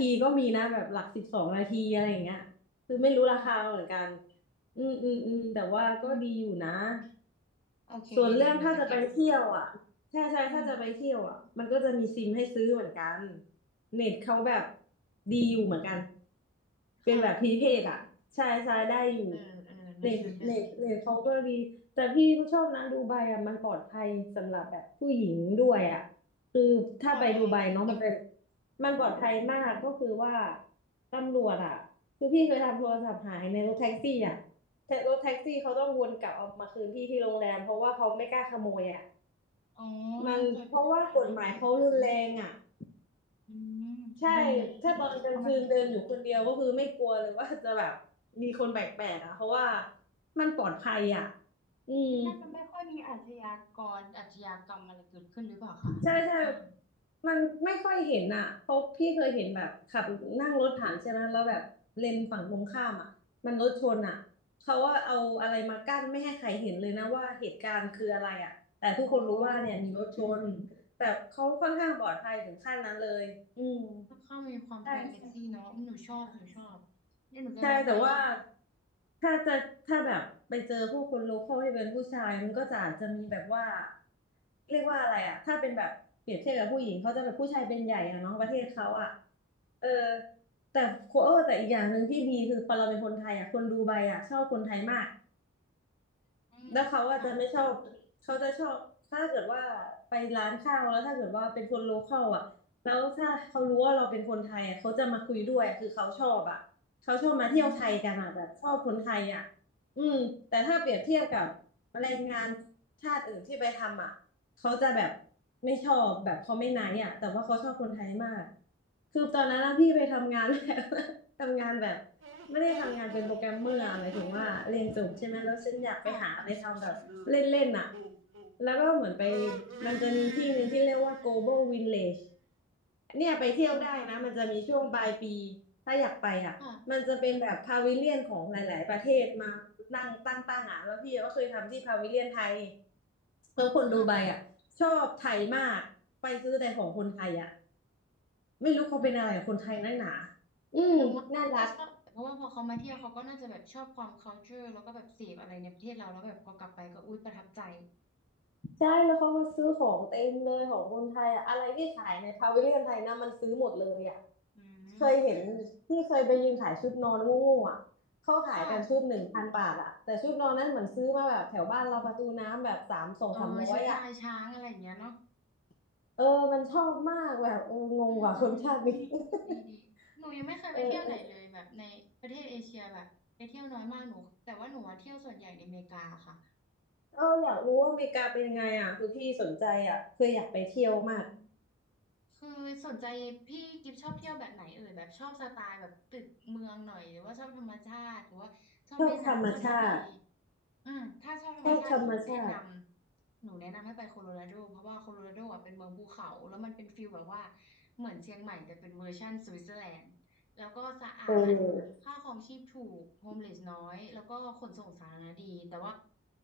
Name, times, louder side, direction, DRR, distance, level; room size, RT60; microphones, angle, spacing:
voice 1, 0.0-2.4 2.9-4.2 4.8-7.1 8.2-9.7 10.1-13.4 13.9-14.7 15.3-16.0 17.1-18.0 18.3-19.4 20.0-21.6 22.0-26.0 26.5-28.2 28.8-30.6 31.1-31.8 32.2-34.3 34.9-39.0 40.2-42.5 44.2-47.9 48.4-49.8 50.4-51.3 51.9-52.3 55.8-56.6 57.2-61.6 62.0-63.1 63.4-64.2 64.6-68.5 68.8-70.6 71.0-74.1 74.9-75.3 77.6-78.4 79.2-80.2 80.5-83.9 84.7-85.9 86.3-89.1 89.8-90.2 90.7-95.1 96.7-97.8 98.3-98.8 99.1-102.4 102.8-106.6 107.1-109.4 110.0-111.5 111.9-112.6 113.0-114.1 114.6-115.1 115.6-118.5 119.1-121.1 121.4-122.0 122.5-127.0 127.3-127.9 128.6-132.2 133.1-135.6 135.9-136.5 136.9-139.6 139.9-142.7 143.6-144.3 144.8-145.8 146.2-147.5 148.6-150.3 150.7-151.7 158.8-164.2 165.0-167.8 168.3-174.0 176.2-179.5 180.7-181.2 187.1-191.2 199.0-200.0 201.6-202.5 211.3-211.8, left 2 dB, 45° left, 3 dB, 0.8 m, -30 dB
voice 2, 3.3-3.6 6.0-6.6 7.9-9.0 10.4-10.8 17.0-17.3 19.3-20.5 27.1-27.8 39.7-40.7 41.0-41.6 43.5-44.7 45.1-45.7 52.2-56.0 56.4-56.7 69.1-69.8 74.2-76.8 77.3-78.1 96.5-96.8 97.2-97.3 107.5-107.9 126.0-126.3 133.7-134.3 136.6-136.8 143.9-144.0 151.0-151.2 151.5-151.7 152.1-157.9 164.5-165.1 168.5-168.8 173.3-175.1 178.1-178.7 179.4-179.8 180.2-183.0 183.4-186.4 191.1-191.5 192.4-200.2 200.8-202.8 203.4-210.1 210.6-211.5 212.0-215.9, left 1 dB, 30° left, 0 dB, 1.6 m, -44 dB
sound 1, 122.2-128.9 129.2-131.6, right 4 dB, 80° right, 1.1 m, -44 dB
10.5 x 4.9 x 2.9 m, 0.42 s
head